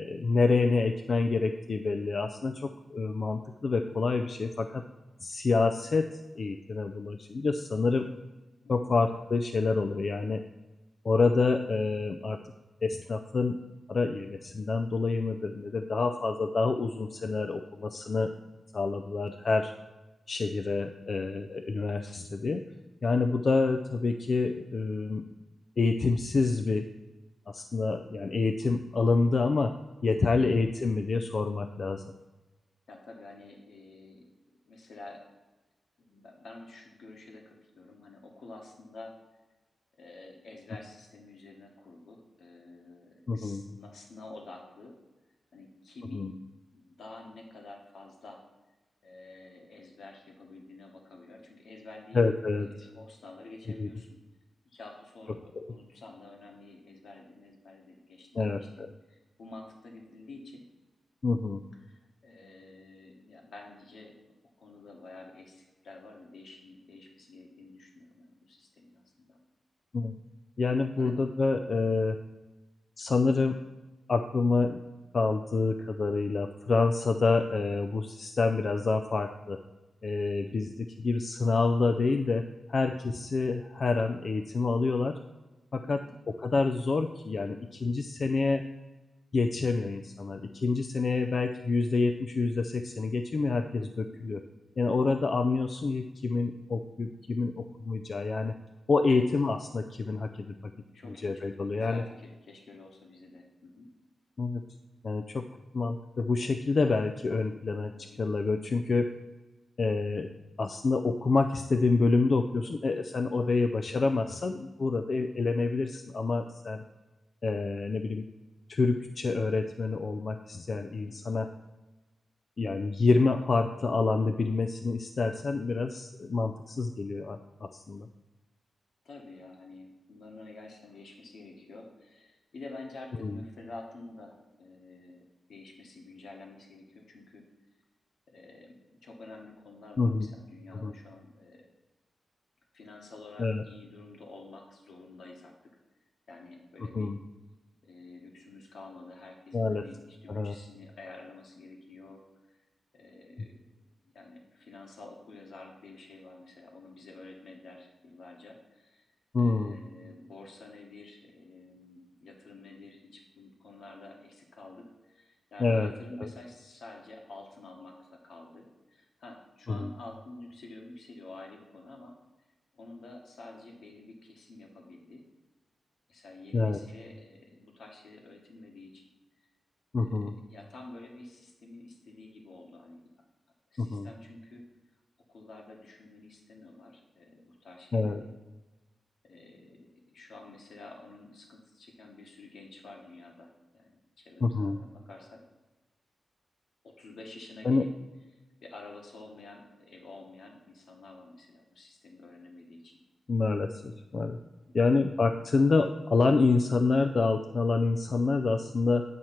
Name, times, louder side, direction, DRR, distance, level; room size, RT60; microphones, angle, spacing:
voice 1, 0.0-4.8 5.2-8.1 8.7-10.4 11.0-12.4 12.8-13.6 13.9-18.3 18.7-19.7 20.3-22.6 23.0-25.2 25.8-26.9 27.5-29.8 30.0-32.0 43.3-43.7 46.1-46.3 52.1-52.9 53.8-53.9 55.5-55.6 58.4-58.9 61.2-61.6 69.9-70.1 70.6-72.2 73.0-73.6 74.1-74.8 75.1-79.6 80.0-82.4 82.7-85.1 85.7-86.0 86.3-88.6 89.3-94.4 94.8-98.5 98.9-100.7 101.2-102.0 104.4-104.6 105.0-105.5 105.7-109.1 109.8-110.3 110.6-116.8 117.4-118.3 118.7-121.5 122.6-128.1 133.2-133.4 140.0-140.3 140.8-140.9 143.4-143.6 146.9-147.2 149.5-149.8 150.3-150.5 159.3-159.8 165.6-165.9 166.2-166.3 169.7-169.9 176.5-176.8 179.9-180.3 183.8-184.1 187.9-188.2 194.4-194.8 197.7-197.9 203.3-204.4 204.7-209.0, left 4 dB, 45° left, 6 dB, 0.3 m, -27 dB
voice 2, 32.9-34.2 34.6-35.3 36.0-39.1 40.0-45.0 45.5-46.4 46.7-48.4 48.7-48.8 49.0-52.2 52.6-54.2 54.6-60.6 61.8-64.1 64.6-69.4 71.0-71.1 80.5-80.8 85.8-86.1 94.1-94.4 99.0-99.3 100.9-103.9 107.9-108.2 115.2-115.5 121.1-121.4 129.0-135.2 135.5-137.5 138.3-141.7 142.7-147.1 147.8-152.2 152.5-152.7 152.9-153.6 154.0-159.0 159.4-172.1 172.7-175.3 176.1-179.1 180.0-183.0 183.7-184.7 185.3-188.3 189.2-195.4 196.8-197.9 198.6-203.0 204.7-204.9, left 2 dB, 75° left, 1 dB, 1.2 m, -49 dB
8.9 x 3.2 x 5.7 m, 1.1 s
wide cardioid pair, 125°, 0 cm